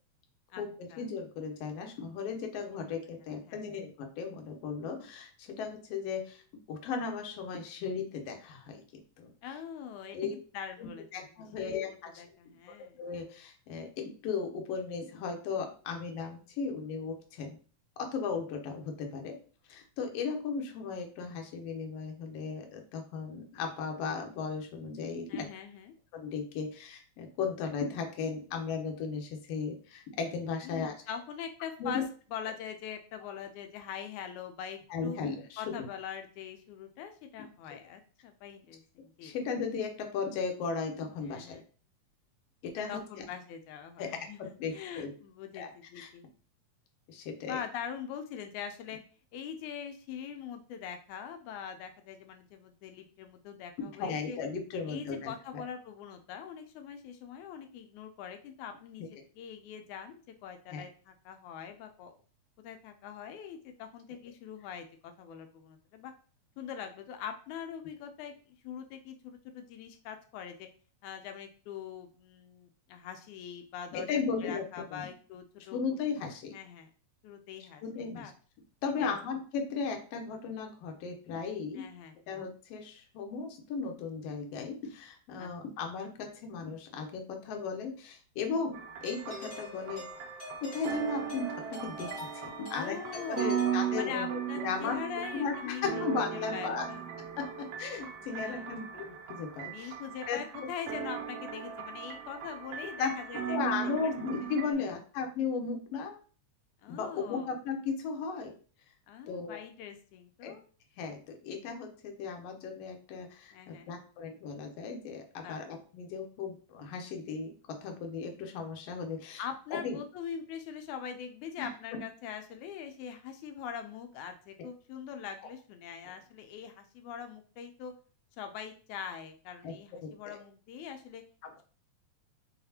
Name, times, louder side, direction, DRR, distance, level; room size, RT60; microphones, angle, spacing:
voice 1, 0.6-6.4 6.7-8.8 9.2-9.3 10.1-10.3 10.8-12.1 12.7-17.6 18.0-19.4 19.7-25.4 26.1-30.9 31.8-32.0 34.9-35.9 39.2-41.6 42.7-43.3 44.0-44.1 44.4-45.1 45.5-46.1 47.1-47.6 53.8-55.6 59.0-59.1 60.7-60.8 73.9-74.6 74.9-75.1 75.6-76.6 77.8-78.2 78.8-81.9 82.3-90.0 90.6-93.0 93.3-95.0 95.3-96.9 97.4-99.9 100.3-100.4 103.0-103.1 103.5-106.2 106.9-108.5 109.3-109.6 110.4-110.5 111.0-119.4 119.7-120.0 121.6-122.0 129.6-129.7 130.0-130.4, left 5 dB, 70° left, 3 dB, 1.7 m, -36 dB
voice 2, 9.4-11.3 11.6-13.0 25.3-26.0 30.6-32.1 32.3-35.2 35.6-39.3 41.2-41.6 42.9-46.3 47.4-49.0 49.3-54.4 54.9-62.1 62.6-66.1 66.6-70.7 71.0-74.1 74.4-75.8 76.5-76.9 77.2-77.8 78.2-78.3 79.0-79.1 81.7-82.2 85.4-85.5 85.8-85.9 92.7-93.6 93.9-97.1 98.4-98.7 99.7-103.6 103.8-104.1 104.4-104.9 106.8-107.5 109.1-110.7 113.5-114.0 115.4-115.6 119.4-127.9 128.4-131.2, left 8 dB, 85° left, 7 dB, 2.0 m, -43 dB
sound 1, 88.7-104.7, right 8 dB, 85° right, 1.3 m, -37 dB
Doorbell, 89.0-94.5, left 2 dB, 40° left, 2.0 m, -46 dB
4.2 x 4.0 x 2.8 m, 0.40 s
omnidirectional pair, 3.4 m